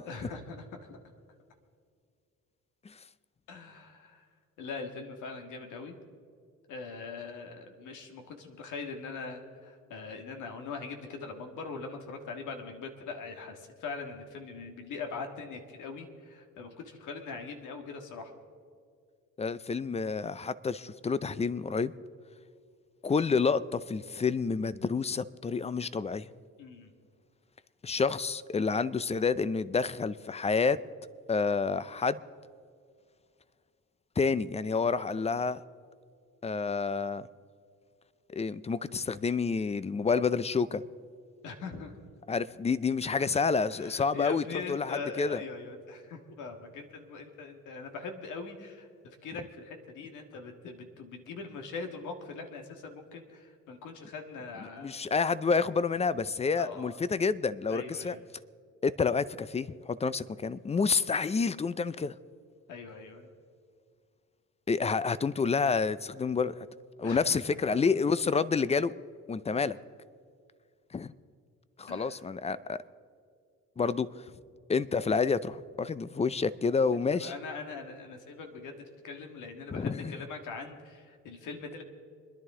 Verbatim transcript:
لا، الفيلم فعلا جامد قوي. آه مش ما كنتش متخيل ان انا آه ان انا او ان هو هيجيبني كده لما اكبر، ولما اتفرجت عليه بعد ما كبرت لا حسيت فعلا ان الفيلم بي- ليه ابعاد تانية كتير قوي. ما كنتش متخيل انه هيعجبني قوي كده الصراحه. لا، الفيلم آه، حتى شفت له تحليل من قريب. كل لقطة في الفيلم مدروسة بطريقة مش طبيعية. امم. الشخص اللي عنده استعداد انه يتدخل في حياة آه، حد تاني، يعني هو راح قال لها آه، إيه، انت ممكن تستخدمي الموبايل بدل الشوكة. عارف، دي دي مش حاجة سهلة، صعبة يا قوي تروح ابني تقول انت، لحد كده. ايوه ايوه فاهمك. انت انت انت انا بحب قوي تفكيرك في الحته دي، ان انت بت بت بتجيب المشاهد والمواقف اللي احنا اساسا ممكن ما نكونش خدنا. م- مش اي حد بقى ياخد باله منها، بس هي اه. ملفتة جدا لو ايوه ركزت فيها. ايوه انت لو قاعد في كافيه حط نفسك مكانه، مستحيل تقوم تعمل كده. ايوه ايوه إيه، ه- هتقوم تقول لها تستخدم موبايل هت- ونفس الفكره ليه؟ بص الرد اللي جاله، وانت مالك؟ خلاص، ما أنا- أ- برضو انت في العادي هتروح واخد في وشك كده طب وماشي. انا انا انا انا سايبك بجد تتكلم، لان انا بحب كلامك عن الفيلم ده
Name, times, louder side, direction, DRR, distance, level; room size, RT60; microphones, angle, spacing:
voice 1, 0.0-1.0 3.5-4.3 4.6-5.9 6.7-18.3 26.6-26.9 41.4-41.9 43.0-43.4 43.7-55.0 56.6-57.0 57.7-58.2 62.7-63.3 67.0-67.4 69.5-69.7 71.9-72.2 72.5-72.6 76.9-81.8, left 4 dB, 85° left, 4 dB, 1.7 m, -42 dB
voice 2, 19.4-21.9 23.0-26.3 27.8-30.8 31.3-32.2 34.2-35.6 36.4-37.2 38.3-40.8 42.3-45.4 54.8-58.1 58.8-62.1 64.7-66.7 67.0-68.9 69.3-69.8 70.9-71.1 71.8-72.8 73.8-74.1 74.7-77.3 79.7-80.2, left 5 dB, 20° left, 17 dB, 0.4 m, -29 dB
25.5 x 10.5 x 3.7 m, 2.2 s
cardioid pair, 90°, 30 cm